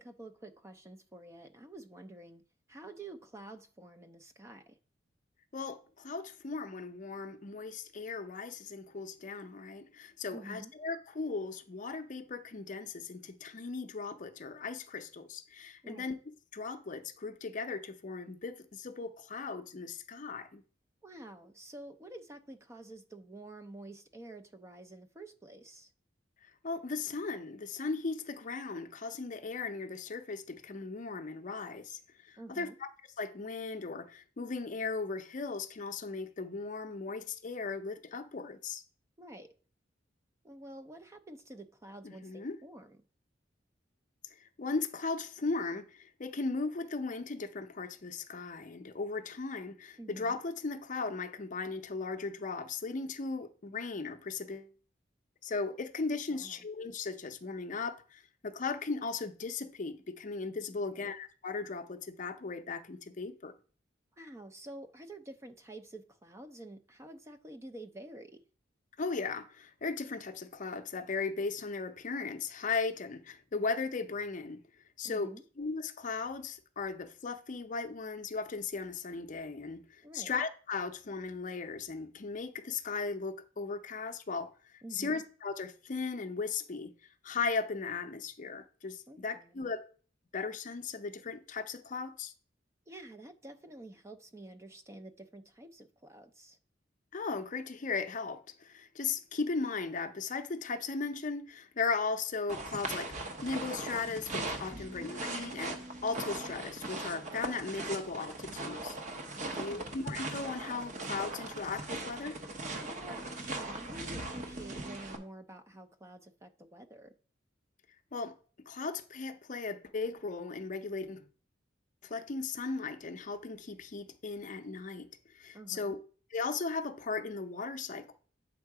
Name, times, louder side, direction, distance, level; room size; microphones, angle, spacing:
voice 1, 0.0-2.4 2.7-4.8 10.3-10.7 15.8-16.1 21.0-25.9 32.4-32.8 39.2-39.5 40.4-43.0 50.0-50.4 56.3-56.6 60.8-61.1 64.1-68.4 75.0-75.4 80.0-80.3 84.8-85.2 89.1-89.6 92.9-96.6 104.7-105.2 109.3-109.9 112.8-117.1 125.5-126.0, right 1 dB, 15° right, 0.5 m, -49 dB
voice 2, 5.5-16.2 16.5-20.6 26.6-32.9 33.2-38.8 42.0-42.6 44.4-54.7 55.4-63.5 69.0-74.6 75.0-75.3 75.6-79.8 80.1-86.9 87.2-89.9 90.3-92.3 97.1-109.0 109.6-112.4 118.1-118.3 118.7-121.3 122.0-125.1 125.3-126.0 126.3-128.1, left 4 dB, 45° left, 0.5 m, -37 dB
sound 1, 102.5-115.2, right 2 dB, 40° right, 0.8 m, -40 dB
7.4 x 3.6 x 4.8 m
head